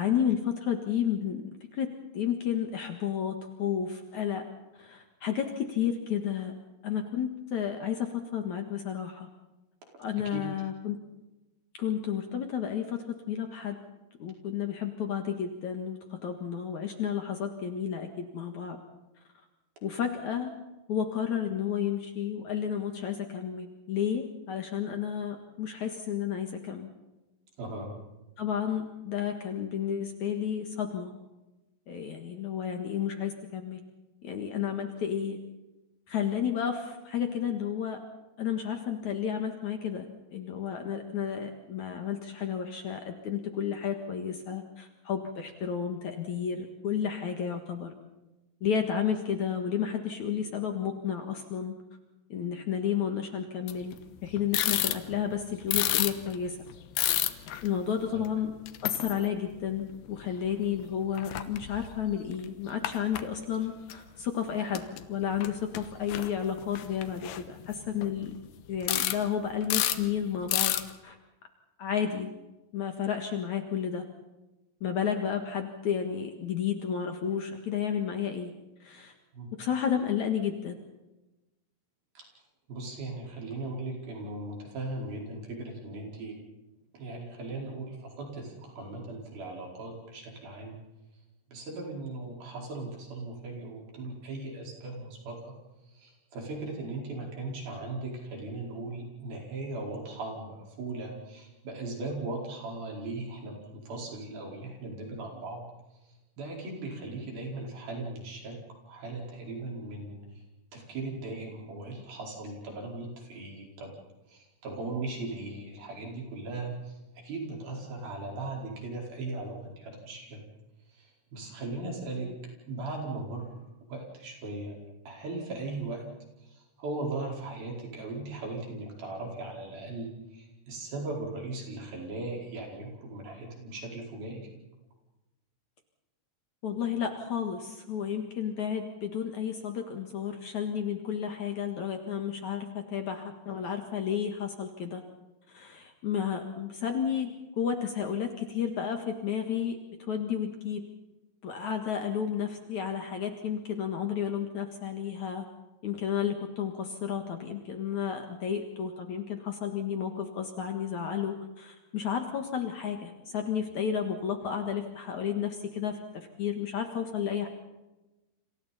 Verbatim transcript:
باعاني من الفترة دي من فكرة يمكن إحباط، خوف، قلق، حاجات كتير كده. أنا كنت عايزة أفضفض معاك بصراحة. أكيد. أنا كنت كنت مرتبطة بقى لي فترة طويلة بحد، وكنا بنحب بعض جدًا واتخطبنا وعِشنا لحظات جميلة أكيد مع بعض، وفجأة هو قرر إن هو يمشي وقال لي: "أنا ما عُدتش عايز أكمّل." ليه؟ علشان أنا مش حاسس إن أنا عايز أكمّل. أها. طبعًا ده كان بالنسبة لي صدمة. آآ يعني اللي هو يعني إيه مش عايز تكمّل؟ يعني أنا عملت إيه؟ خلّاني بقى في حاجة كده اللي هو أنا مش عارفة أنت ليه عملت معايا كده؟ اللي هو أنا أنا ما عملتش حاجة وحشة، قدّمت كل حاجة كويسة، حُب، احترام، تقدير، كل حاجة يعتبر. ليه أتعامل كده وليه ما حدّش يقول لي سبب مقنع أصلًا إن إحنا ليه ما قُلناش هنكمّل، في حين إن إحنا كان قبلها بس اليوم الدنيا كويسة. الموضوع ده طبعًا أثّر عليَّ جدًا، وخلّاني اللي هو مش عارفة أعمل إيه، ما عادش عندي أصلًا ثقة في أي حد، ولا عندي ثقة في أي علاقات جاية بعد كده، حاسة إن ال يعني ده أهو بقى لنا سنين مع بعض عادي، ما فرقش معاه كل ده، ما بالك بقى بحد يعني جديد وما أعرفوش أكيد هيعمل معايا إيه، إمم. وبصراحة ده مقلّقني جدًا. بُصّي، يعني خلّيني أقول لِك إنه مُتفهِّم جدًا فكرة إن أنتِ يعني خلّينا نقول فقدتِ الثقة عامةً في العلاقات بشكل عام، بسبب إنه حصل انفصال مفاجئ وبدون أي أسباب مسبقة، ففكرة إن أنتِ ما كانش عندِك خلّينا نقول نهاية واضحة مقفولة بأسباب واضحة ليه إحنا بننفصل أو ليه إحنا بنبعد عن بعض، ده أكيد بيخلّيكِ دايمًا في حالة من الشك وحالة تقريبًا من التفكير الدائم، هو إيه اللي حصل؟ طب أنا غلطت في إيه؟ طب طب هو مشي ليه؟ الحاجات دي كلّها أكيد بتأثّر على بعد كده في أي علاقة أنتِ هتخشيها. بس خلّيني أسألِك بعد ما مَر وقت شوية، هل في أي وقت هو ظهر في حياتِك أو أنتِ حاولتِ إنِّك تعرفي على الأقل السبب الرئيسي اللي خلّاه يعني يخرج من حياتِك بشكل فُجائي كده؟ والله لأ خالص، هو يمكن بِعِد بدون أي سابق إنذار، شالني من كل حاجة لدرجة إن أنا مش عارفة أتابع حتى ولا عارفة ليه حصل كده. ما سابني جوّه تساؤلات كتير بقى في دماغي بتودّي وتجيب، قاعدة ألوم نفسي على حاجات يمكن أنا عمري ما لومت نفسي عليها، يمكن أنا اللي كنت مقصّرة، طب يمكن أنا ضايقته، طب يمكن حصل منّي موقف غصب عني زعّله، مش عارفة أوصل لحاجة، سابني في دايرة مُغلقة قاعدة ألِف حوالين نفسي كده في التفكير، مش عارفة أوصل لأي ح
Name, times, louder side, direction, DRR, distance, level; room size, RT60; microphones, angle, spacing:
voice 1, 0.0-4.4 4.8-6.5 6.8-9.3 10.0-11.0 11.8-13.8 14.2-18.8 19.8-20.6 20.9-26.9 28.4-31.1 31.9-33.8 34.2-35.4 36.1-38.0 38.4-40.1 40.3-47.9 48.6-51.8 52.3-54.0 54.2-56.6 57.6-58.6 58.8-64.8 65.1-68.4 68.7-70.8 71.0-71.2 71.8-72.3 72.7-74.1 74.8-78.5 78.8-79.1 79.6-80.8 136.6-145.0 145.5-149.8 150.1-150.9 151.4-155.5 155.8-167.5, left 8 dB, 55° left, 5 dB, 2.5 m, -32 dB
voice 2, 27.6-27.9 58.1-58.3 79.3-79.5 82.1-82.3 82.7-86.4 86.9-90.8 91.5-95.5 95.9-105.6 106.4-108.6 108.8-110.2 110.7-113.9 114.3-120.4 120.9-122.3 122.7-124.8 125.1-126.0 126.5-134.6, right 2 dB, 65° right, -1 dB, 6.6 m, -38 dB
sound 1, 53.7-54.0 54.3-55.4 55.7-57.7 58.3-58.4 58.7-59.3 59.7-60.5 60.8-60.9 61.1-62.0 62.3-63.2 63.9-64.0 64.8-65.0 65.3-65.5 65.7-68.3 68.8-69.2 69.5-70.1 70.5-70.9, left 13 dB, 80° left, 3.0 m, -29 dB
29.5 x 27.0 x 4.3 m, 1.0 s
omnidirectional pair, 4.7 m